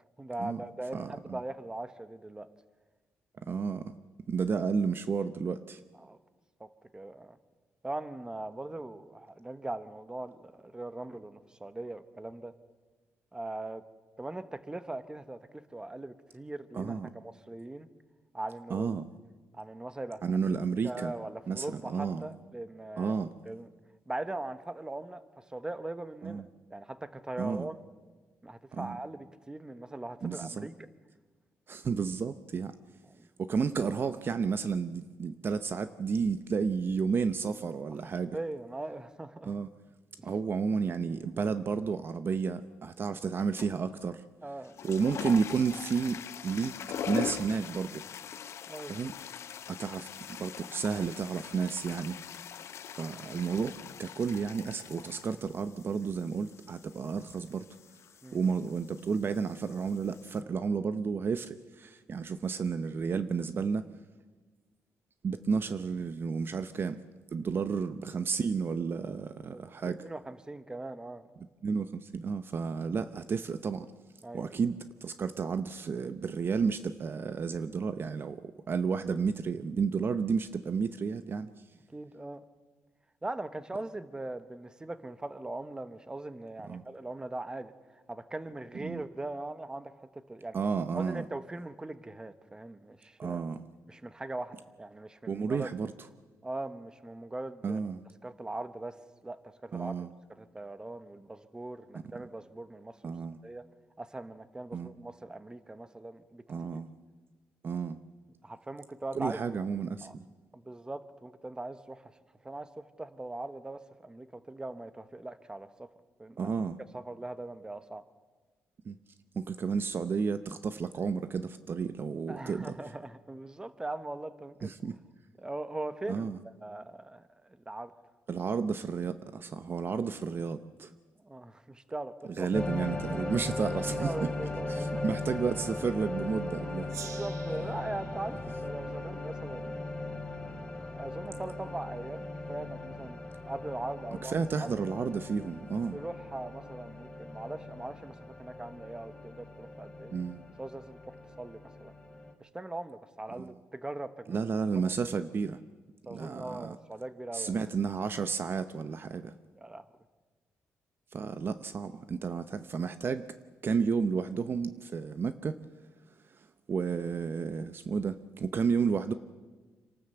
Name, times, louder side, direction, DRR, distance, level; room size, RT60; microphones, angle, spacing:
voice 1, 0.2-2.5 6.0-6.2 6.6-7.4 7.8-12.5 13.3-13.8 14.2-17.9 18.3-18.9 19.5-20.2 20.8-23.2 23.4-23.7 24.1-26.4 26.7-27.8 28.4-30.9 33.1-33.3 38.3-39.5 44.4-44.7 48.7-48.9 58.2-58.4 69.5-71.3 74.2-74.4 81.9-82.5 83.2-90.6 90.9-93.4 93.9-95.7 96.4-97.8 98.2-99.0 99.2-99.9 100.3-103.1 103.4-103.7 104.0-106.8 108.4-109.4 110.0-110.1 110.5-112.1 112.4-115.9 116.2-116.5 116.9-118.0 122.3-124.7 125.4-127.9 131.2-132.5 133.9-135.0 137.0-139.8 140.9-143.2 143.5-144.8 145.9-150.1 150.6-151.9 152.4-154.4 154.8-154.9 156.1-157.6 159.6-159.9, right 2 dB, 15° right, 12 dB, 1.2 m, -40 dB
voice 2, 0.9-1.4 3.4-3.9 4.3-5.8 16.7-17.1 18.7-19.1 20.2-21.1 21.5-22.2 23.0-23.3 26.2-26.5 27.4-27.7 28.7-29.0 30.2-30.7 31.7-32.7 33.4-38.4 39.4-39.7 40.2-44.2 44.8-46.7 47.1-48.0 48.9-49.1 49.7-50.1 50.4-52.2 53.0-57.7 58.3-63.9 65.2-67.0 67.3-70.0 71.6-73.9 74.3-81.5 86.7-86.8 88.8-89.0 90.5-91.2 93.2-93.6 95.3-95.9 97.6-98.0 99.7-100.1 103.0-103.4 104.7-104.9 106.5-106.9 107.6-108.0 109.1-110.2 116.4-116.8 118.8-119.0 119.4-122.8 124.6-125.0 126.1-126.4 128.3-130.9 132.4-134.3 134.7-137.0 144.2-146.0 150.1-150.4 153.4-153.5 154.3-155.6 156.1-156.8 157.3-159.3 161.1-163.3 163.6-165.6 166.4-169.1, right 5 dB, 50° right, 11 dB, 0.7 m, -32 dB
sound 1, 43.6-43.9 44.6-60.4, left 8 dB, 65° left, 0.8 m, -43 dB
sound 2, 132.5-152.3, left 2 dB, 15° left, 3.3 m, -39 dB
Gong, 136.9-140.0, right 9 dB, 80° right, 1.1 m, -49 dB
26.0 x 12.5 x 7.9 m, 1.3 s
cardioid pair, 85°, 5 cm